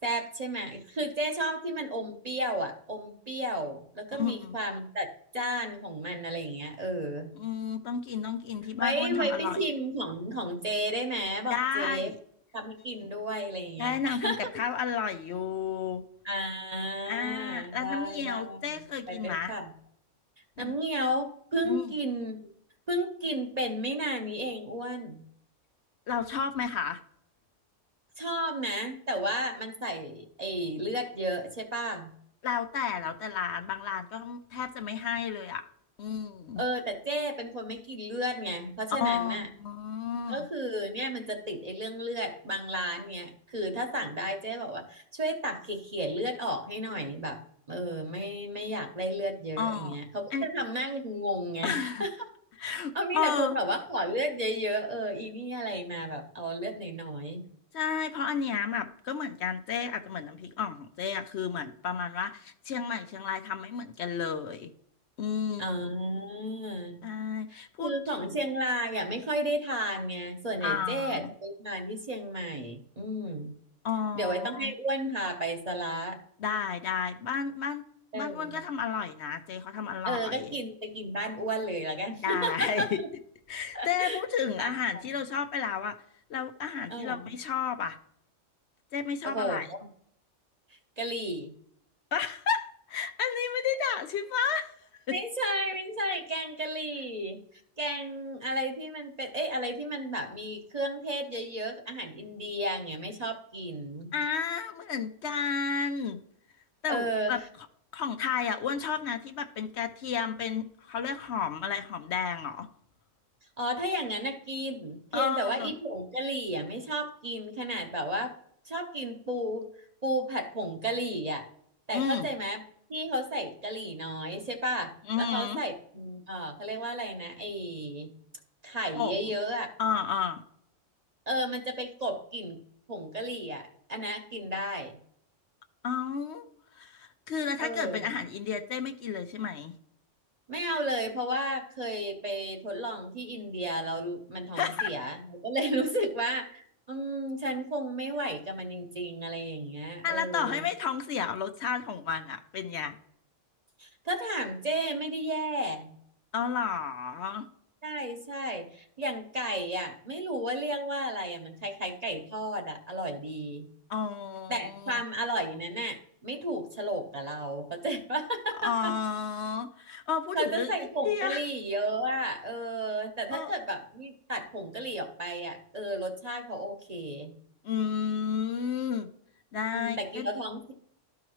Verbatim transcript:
แซ่บใช่ไหมคือเจ๊ชอบที่มันอมเปรี้ยวอ่ะอมเปรี้ยวแล้วก็อืมีความมจัดจ้านของมันอะไรอย่างเงี้ยเอออืมต้องกินต้องกินที่บ้าไว้นอ้วนไว้ทำอร่อยไปชิมของของเจได้ไหมบอกได้เจทำให้กินด้วยอะไรอย่างได้เงี้ยนางทำกับข้าวอร่อยอยู่อ่าอ่าแล้วได้น้ำเงี้ยได้วเจ๊เคยไปกินไหมเป็นค่ะ น้ำเงี้ยวเพิ่งอืมกินเพิ่งกินเป็นไม่นานนี้เองอ้วนเราชอบไหมคะชอบนะแต่ว่ามันใส่ไอ้เลือดเยอะใช่ป่ะแล้วแต่แล้วแต่ร้านบางร้านก็แทบจะไม่ให้เลยอ่ะอืมเออแต่เจ้เป็นคนไม่กินเลือดไงเพราะอ๋อฉะนั้นน่ะก็คือเนี่ยมันจะติดไอ้เรื่องเลือดบางร้านเนี่ยคือถ้าสั่งได้เจ๊บอกว่าช่วยตักเขี่ยๆเลือดออกให้หน่อยแบบเออไม่ไม่อยากได้เลือดเยอะอ๋ออย่างเงี้ยเขาก็อัน จะทำหน้างงๆไง เอามีเอแต่คนแบบอ ว่าขอเลือดเยอะๆเอออีนี่อะไรมาแบบเอาเลือดน้อยใช่เพราะอันเนี้ยแบบก็เหมือนกันเจ๊อาจจะเหมือนน้ำพริกอ่องของเจ๊อะคือเหมือนประมาณว่าเชียงใหม่เชียงรายทำไม่เหมือนกันเลยอืมๆอ๋อใช่พูคือของดถึงเชียงรายอ่ะไม่ค่อยได้ทานไงส่วนใหอ่ญ่เจ๊อะจะาไปทานที่เชียงใหม่อืมอ๋อเดี๋ยวไว้ต้องให้อ้วนพาไปสละได้ได้บ้านบ้านเบ้านอ้วนก็ออทำอร่อยนะเจ๊เขาทำอเออร่อยก็กินไปกินบ้านอ้วนเลยแล้วกัน ได้เจ๊พูดถึงอาหารที่เราชอบไปแล้วอะแล้วอาหาร เอที่เราไม่อชอบอะเจ๊ไม่ชโอ้โหอบอะไร กะหรี่ อันนี้ไม่ได้ด่าใช่ปะไม่ใช่ไม่ใช่แกงกะหรี่แกงอะไรที่มันเป็นเอ้ยอะไรที่มันแบบมีเครื่องเทศเยอะๆอาหารอินเดียเนี่ยไม่ชอบกินอ่าเหมือนกันแต่เอแบบอของไทยอ่ะอ้วนชอบนะที่แบบเป็นกระเทียมเป็นเขาเรียกหอมอะไรหอมแดงเหรออ๋อถ้าอย่างนั้นนะกินเอเพียงแต่ว่าอีอผงกะหรี่อ่ะไม่ชอบกินขนาดแบบว่าชอบกินปูปูผัดผงกะหรี่อ่ะแต่อืมเข้าใจไหมที่เขาใส่กะหรี่น้อยใช่ป่ะอืแล้วเขาใส่มเออเขาเรียกว่าอะไรนะไอ้ไข่ผงเยอะๆอ่ะ อ่าอ่าเออมันจะไปกลบกลิ่นผงกะหรี่อ่ะอันนั้นกินได้เอ้าคือแล้วเอถ้าเกิดเป็นอาหารออินเดียเจ้ไม่กินเลยใช่ไหมไม่เอาเลยเพราะว่าเคยไปทดลองที่อินเดียเรารู้มันท้องเสียก็เลยรู้สึกว่าอืมฉันคงไม่ไหวกับมันจริงๆอะไรอย่างเงี้ยเอออ่ะแล้วต่อให้ไม่ท้องเสียรสชาติของมันอ่ะเป็นไงถ้าถามเจ้ไม่ได้แย่อ๋อเหรอใช่ใช่อย่างไก่อ่ะไม่รู้ว่าเรียกว่าอะไรอ่ะมันคล้ายๆไก่ทอดอ่ะอร่อยดีอ๋อแต่ความอร่อยนั้นน่ะไม่ถูกโฉลกกับเราเข้าใจปะ อ๋ออ๋อพูดเขาถึงเรื่องจะใส่ผอินเดียงกะหรี่เยอะอ่ะเออแต่เออ ถ้าเกิดแบบนี่ตัดผงกะหรี่ออกไปอ่ะเออรสชาติเขาโอเคอืมได้อืมแต่กิก็นแล้วท้องเสีย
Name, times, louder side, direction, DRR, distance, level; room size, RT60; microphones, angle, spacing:
voice 1, 0.0-5.1 5.3-7.3 8.8-12.1 12.5-14.4 16.2-19.7 20.6-22.5 22.9-25.2 28.2-32.1 36.6-39.5 40.3-47.4 47.7-52.3 52.9-57.4 65.6-67.0 67.5-73.5 74.1-76.2 78.1-78.6 80.0-82.9 83.7-84.2 84.6-84.7 86.9-87.3 89.2-89.8 90.7-91.5 95.1-97.4 97.8-104.1 106.9-107.3 113.6-118.4 118.6-121.5 121.9-122.6 122.9-128.1 128.6-129.7 131.3-132.6 132.9-135.0 137.6-138.1 140.5-150.6 153.8-156.0 157.8-163.7 164.5-168.9 170.3-177.4 179.7-180.7, right 1 dB, 35° right, 3 dB, 1.0 m, -33 dB
voice 2, 4.1-4.6 7.4-9.6 11.5-12.2 13.8-16.0 17.1-19.5 20.6-20.7 21.6-21.9 26.1-27.0 32.4-35.6 36.0-36.6 39.0-40.5 49.6-50.0 50.3-50.4 51.6-52.1 52.6-53.5 57.7-64.7 65.2-65.9 67.0-67.9 68.2-68.3 70.6-71.3 73.8-74.7 76.4-77.8 78.1-80.5 82.2-83.0 83.5-86.0 86.3-88.0 88.9-89.7 92.1-94.7 95.1-95.2 104.1-106.2 106.8-107.4 107.9-112.7 115.1-115.7 121.9-122.3 125.1-125.6 128.9-129.1 129.8-130.4 135.8-136.5 136.7-139.7 144.5-144.9 150.0-152.9 156.3-157.5 163.9-165.0 168.6-170.7 171.0-171.4 173.3-173.5 177.6-179.1 179.5-180.3, left 7 dB, 65° left, 8 dB, 0.9 m, -32 dB
13.0 x 4.7 x 3.0 m, 0.68 s
omnidirectional pair, 1.3 m